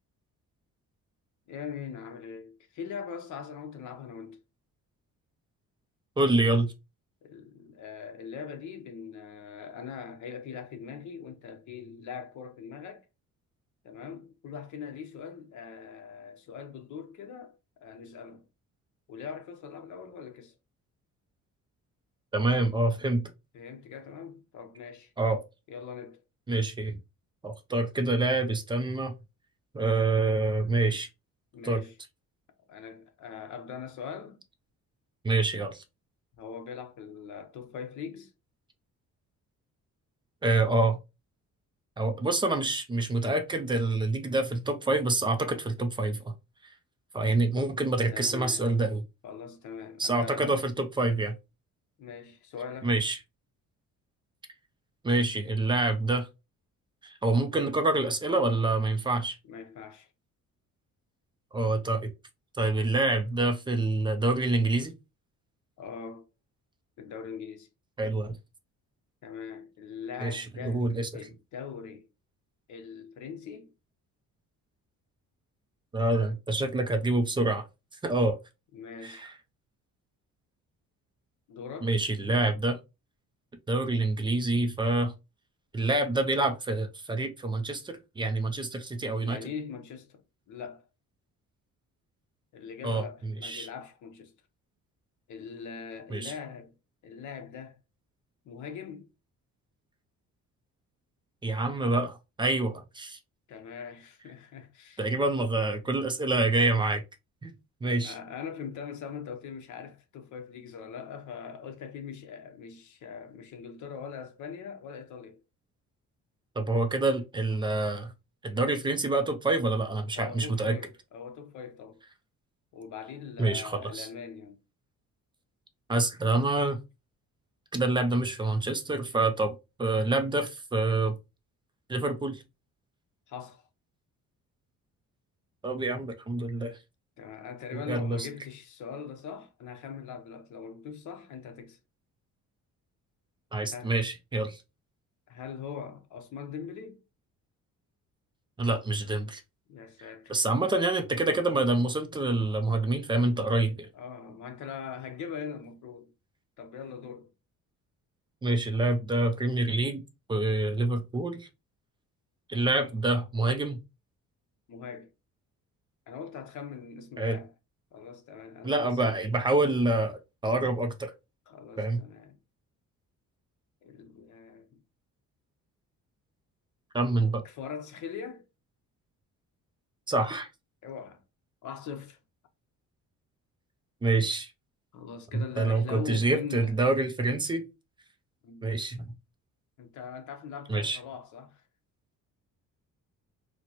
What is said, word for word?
ايه مين عامل ايه؟ في لعبة بس عايز انا وانت نلعبها انا وانت. قول لي يلا. ال- آه، اللعبة دي بن آه، انا هيبقى في لاعب في دماغي وانت في لاعب كورة في دماغك. تمام، كل واحد فينا ليه سؤال آه سؤال بالدور كده، آه نسأله، واللي يعرف يوصل اللعب الاول هو اللي كسب. تمام، اه فهمت. فهمت كده؟ تمام، طب ماشي. اه يلا نبدأ. ماشي. اختار كده لاعب، استنى. آه ماشي. ماشي. اخترت. انا آه ابدأ انا سؤال. ماشي يلا. هو بيلعب في التوب فايف ليجز؟ اه اه أو- بص، انا مش مش متأكد الليج ده في التوب فايف، بس اعتقد في التوب فايف اه فيعني ممكن ما تركزش مع تمام، السؤال ده قوي. خلاص تمام بس اعتقد هو في آه التوب فايف يعني. ماشي سؤالك. ماشي. ماشي اللاعب ده، هو ممكن نكرر الأسئلة ولا ما ينفعش؟ ما ينفعش. اه طيب. طيب اللاعب ده في الدوري الإنجليزي؟ اه، في الدوري الإنجليزي. حلو أوي. تمام، اللاعب ماشي ده قول في اسأل. الدوري الفرنسي؟ لا لا، انت شكلك هتجيبه بسرعة. اه. ماشي، دورك. ماشي اللاعب ده في الدوري الإنجليزي، فاللاعب ده بيلعب في فريق في مانشستر، يعني مانشستر سيتي أو يونايتد. مدينة مانشستر؟ لا، الإجابة اه لا، ما ماشي. بيلعبش في مانشستر. ال- ماشي اللاعب اللاعب ده مهاجم؟ يا عم بقى، أيوه. تمام. تقريبا مغ... كل الأسئلة جاية معاك. ماشي. أنا فهمتها من ساعة ما أنت قلت لي مش عارف توب فايف ليجز ولا لأ، فقلت أكيد مش مش مش إنجلترا ولا أسبانيا ولا إيطاليا. طب هو كده ال... ال- الدوري الفرنسي بقى توب فايف ولا لا؟ أنا مش ع... هو مش توب فايف، متأكد. هو توب فايف طبعا، وبعدين ال- ماشي خلاص. الألمان يعني. أسأل أنا. كده اللاعب ده مش في مانشستر، فطب آه، اللاعب ده في آه، ليفربول. حصل. طب يا عم الحمد لله. تمام، انا تقريبا لو يلا ما اسأل. جبتش السؤال ده صح انا هخمن اللاعب دلوقتي، لو ما جبتوش صح انت هتكسب. عايز هل ماشي يلا. هل هو عثمان ديمبلي؟ لا مش ديمبلي. يا ساتر. بس عامة يعني انت كده كده ما دام وصلت للمهاجمين فاهم، انت قريب يعني. اه، ما انت لا هتجيبها هنا المفروض. طب يلا دور. ماشي اللاعب ده بريمير ليج وليفربول. اللاعب ده مهاجم. مهاجم. انا قلت هتخمن اسم حلو. اللاعب. خلاص تمام، انا لا خلاص. ب- بحاول آه، اقرب اكتر. خلاص فاهم. تمام. ال- خمن بقى. كفاراتسخيليا. صح. اوعى. واحد صفر. ماشي. خلاص كده انت اللعبة لو كنت حلوت جبت بينا. الدوري الفرنسي. ماشي. انت انت عارف نلعب ثلاثة ماشي. صباح صح؟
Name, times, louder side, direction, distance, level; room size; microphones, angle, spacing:
voice 1, 1.5-4.4 7.2-13.0 13.8-17.5 17.8-18.4 19.1-20.5 23.5-25.1 25.7-26.2 31.5-31.9 32.7-34.4 36.4-38.3 48.1-48.6 49.2-50.6 52.0-52.9 59.5-60.1 65.8-66.3 67.0-67.7 69.2-70.8 71.1-72.1 72.7-73.7 78.7-79.2 81.5-81.9 89.2-90.2 90.5-90.8 92.5-94.3 95.3-96.7 97.0-97.8 98.4-99.1 103.5-105.1 107.8-115.4 120.1-122.0 122.7-124.6 133.3-133.7 137.2-141.8 143.7-143.9 145.3-147.0 149.7-150.5 153.9-156.1 156.6-157.3 164.7-165.1 166.1-167.5 167.9-169.0 171.5-172.4 173.8-174.8 177.3-178.4 180.8-181.2 181.6-182.2 184.9-186.8 188.4-188.7 189.8-191.6, left 7 dB, 60° left, 0.8 m, -41 dB
voice 2, 6.2-6.7 22.3-23.3 25.2-25.4 26.5-27.0 27.4-29.2 29.7-31.1 31.6-31.8 35.2-35.8 40.4-41.0 42.0-46.3 46.6-46.7 47.1-49.0 50.0-51.4 52.8-53.2 55.0-56.3 57.0-59.4 61.5-62.1 62.6-64.9 68.0-68.4 70.2-71.1 75.9-77.7 78.0-78.4 79.0-79.3 81.8-82.8 83.7-85.1 85.7-89.4 92.8-93.7 96.1-96.3 101.4-103.2 105.0-107.0 107.4-107.5 107.8-108.2 116.6-118.1 118.4-120.8 123.4-124.1 125.9-126.8 127.7-131.2 131.9-132.4 135.6-136.8 137.7-138.3 143.5-144.6 148.6-149.4 150.3-153.9 158.4-160.0 160.3-161.5 162.5-163.8 167.2-167.4 168.6-171.1 171.8-172.0 176.9-177.4 180.1-180.5 184.0-184.5 185.3-187.7 188.6-189.1 190.7-191.0, right 2 dB, 15° right, 0.4 m, -27 dB
4.3 x 2.1 x 2.8 m
cardioid pair, 155°, 34 cm